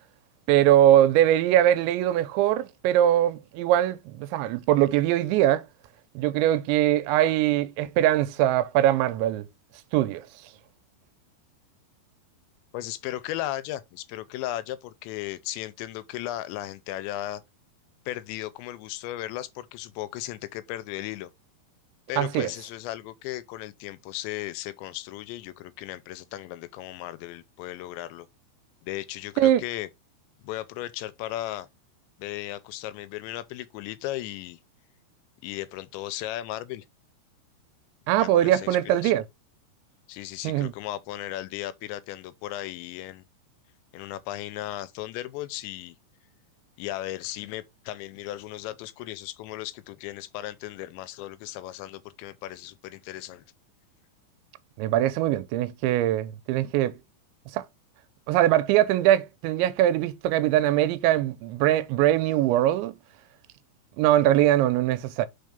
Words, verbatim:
pero debería haber leído mejor, pero igual, o sea, por lo que vi hoy día, yo creo que hay esperanza para Marvel Studios. Pues espero que la haya, espero que la haya porque sí entiendo que la, la gente haya perdido como el gusto de verlas porque supongo que siente que perdió el hilo. Pero Así pues es. eso es algo que con el tiempo se, se construye y yo creo que una empresa tan grande como Marvel puede lograrlo. De hecho, yo creo Sí, que voy a aprovechar para eh, acostarme y verme una peliculita y, y de pronto sea de Marvel, ah, ya con podrías esa ponerte al inspiración. día. Sí, sí, sí, creo que me voy a poner al día pirateando por ahí en, en una página Thunderbolts y, y a ver si me también miro algunos datos curiosos como los que tú tienes para entender más todo lo que está pasando porque me parece súper interesante. Me parece muy bien. Tienes que, tienes que, o sea, o sea, de partida tendrías, tendrías que haber visto Capitán América en Bra- Brave New World. No, en realidad no, no es necesario.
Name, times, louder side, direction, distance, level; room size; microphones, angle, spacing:
voice 1, 0.5-5.7 6.2-9.4 9.9-10.3 22.2-22.5 29.4-29.6 38.1-39.2 40.4-40.7 54.8-56.9 57.5-57.6 58.3-63.0 64.0-65.3, right 12 dB, 90° right, 3.0 m, -22 dB
voice 2, 12.7-17.4 18.1-21.3 22.1-28.3 28.8-29.9 30.4-31.7 32.2-34.6 35.4-36.9 38.2-39.1 40.1-43.2 43.9-46.0 46.8-53.4, left 14 dB, 85° left, 2.9 m, -36 dB
6.0 x 4.6 x 5.2 m
omnidirectional pair, 5.1 m